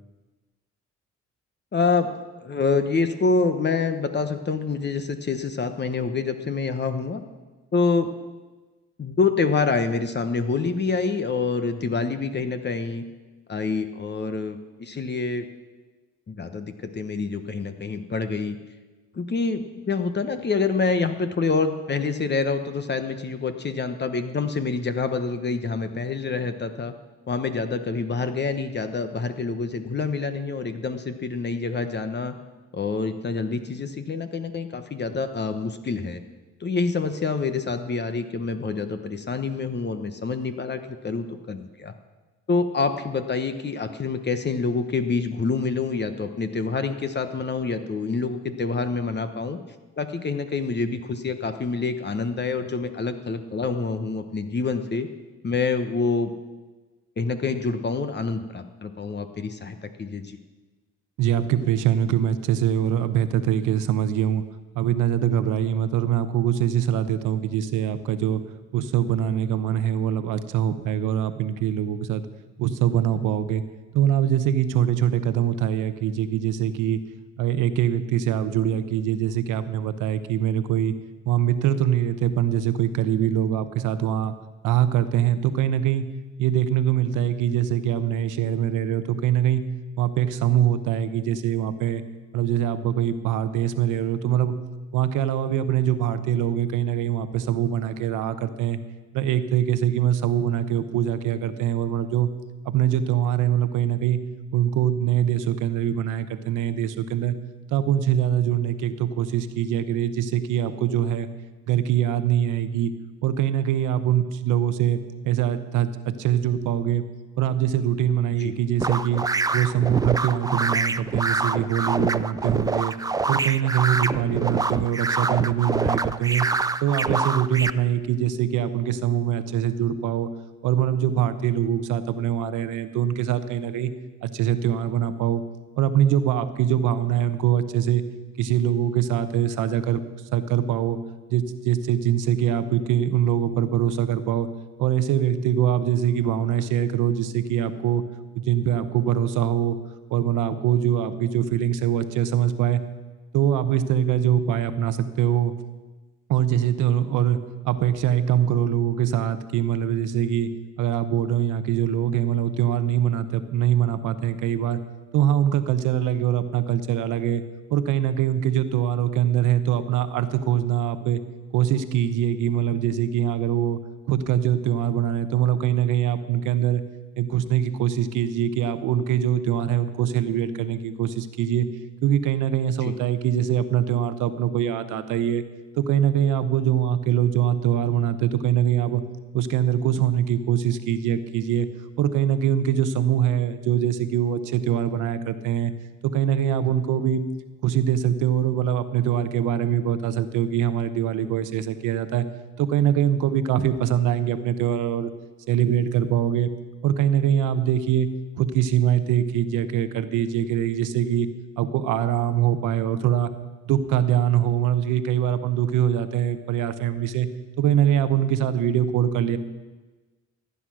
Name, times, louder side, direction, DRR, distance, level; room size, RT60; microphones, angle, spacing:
voice 1, 1.7-2.1 2.4-7.2 7.7-8.1 9.0-13.0 13.5-15.5 16.3-18.6 19.1-26.9 27.3-32.3 32.7-36.2 36.6-41.9 42.5-49.6 50.0-55.1 55.4-56.3 57.2-60.4 118.4-118.5 182.8-182.9, left 4 dB, 35° left, 9 dB, 1.1 m, -26 dB
voice 2, 61.2-64.4 64.7-68.4 68.7-72.2 72.6-73.6 73.9-77.0 77.4-81.0 81.3-84.3 84.6-86.1 86.4-89.6 90.0-92.0 92.3-94.5 94.9-98.8 99.1-102.3 102.6-104.2 104.5-107.4 107.7-111.3 111.7-112.9 113.2-117.0 117.4-119.3 119.5-122.9 123.3-126.5 126.8-130.3 130.6-133.9 134.2-135.4 135.8-138.0 138.4-140.0 140.3-141.0 141.3-144.5 144.8-148.0 148.3-149.8 150.1-152.8 153.3-155.6 156.3-157.4 157.6-160.5 160.8-164.8 165.1-167.4 167.7-171.2 171.5-173.8 174.1-176.8 177.2-181.7 182.0-185.4 185.8-189.0 189.3-191.7 192.0-195.7 196.0-197.2 197.6-202.3 202.6-205.1 205.5-206.5 206.8-208.1 208.4-211.3 211.6-213.3 213.6-217.3 217.6-219.4, right 10 dB, 90° right, 11 dB, 0.9 m, -23 dB
sound 1, 118.8-127.7, right 3 dB, 15° right, 0.4 m, -25 dB
14.5 x 9.6 x 6.2 m, 1.2 s
cardioid pair, 90°, 30 cm